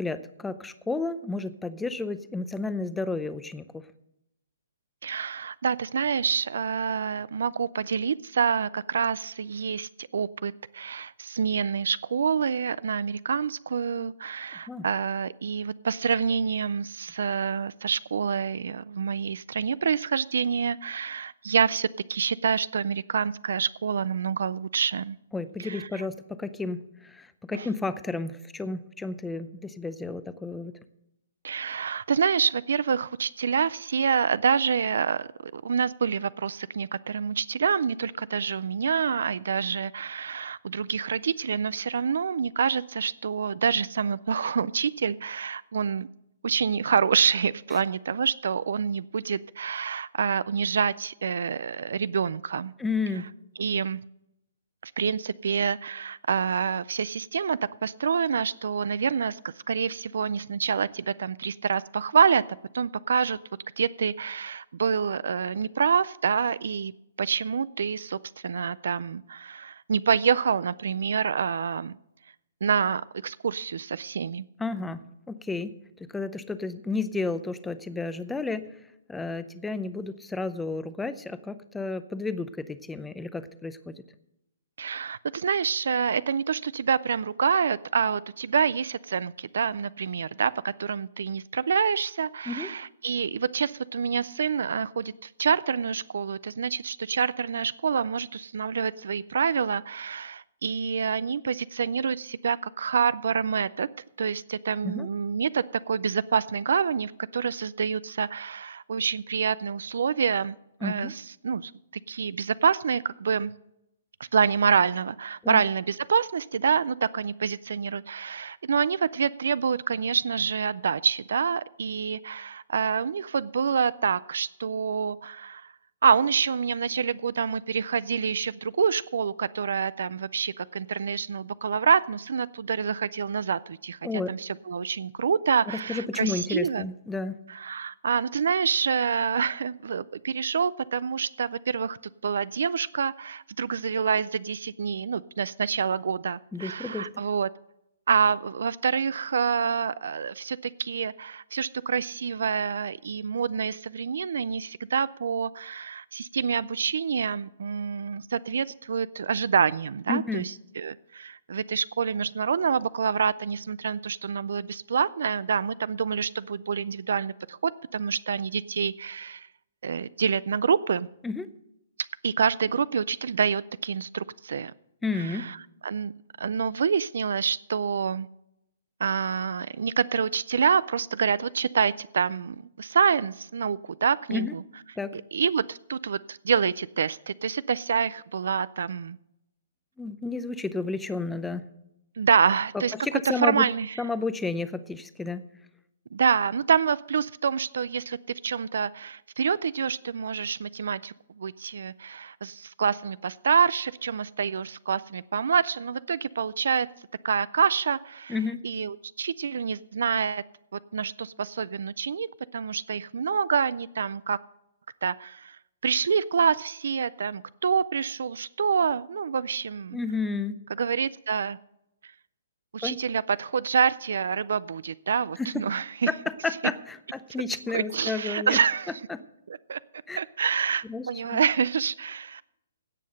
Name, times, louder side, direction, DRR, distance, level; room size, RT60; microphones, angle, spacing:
voice 1, 0.0-3.9 14.7-14.8 25.3-30.7 52.8-53.2 74.6-75.0 75.3-75.7 76.1-78.6 79.1-83.9 92.5-92.7 104.8-105.1 110.8-111.1 115.4-115.6 134.0-134.3 135.7-137.4 146.5-147.1 160.1-160.4 171.2-171.5 175.0-175.5 184.3-184.5 185.0-185.1 190.0-191.6 192.9-193.7 194.0-195.4 208.3-208.6 219.9-220.5 222.8-223.0 225.4-225.6 226.1-228.6 229.1-229.2 230.1-230.2 230.9-231.4, left 3 dB, 5° left, 13 dB, 0.5 m, -31 dB
voice 2, 5.0-25.2 25.6-26.0 27.5-27.7 31.4-46.1 46.4-52.7 53.6-54.0 54.8-59.4 59.7-62.4 62.7-63.4 63.8-66.9 67.2-68.2 68.4-72.0 72.6-74.4 84.8-103.9 104.2-110.6 110.8-111.7 112.1-113.5 114.2-125.7 126.0-134.0 134.3-136.9 137.5-142.0 142.2-147.5 148.1-169.5 169.8-171.1 172.2-174.7 175.1-175.6 175.8-176.1 176.4-178.3 179.0-184.6 185.1-189.2 192.2-194.0 196.1-206.9 207.2-208.4 208.6-210.4 210.7-214.4 215.0-220.0 220.8-221.6 222.7-226.1 227.7-229.0 229.5-229.8 230.2-232.4, right 6 dB, 75° right, 19 dB, 0.3 m, -27 dB
16.5 x 5.7 x 6.4 m, 0.83 s
hypercardioid pair, 165°, 0 cm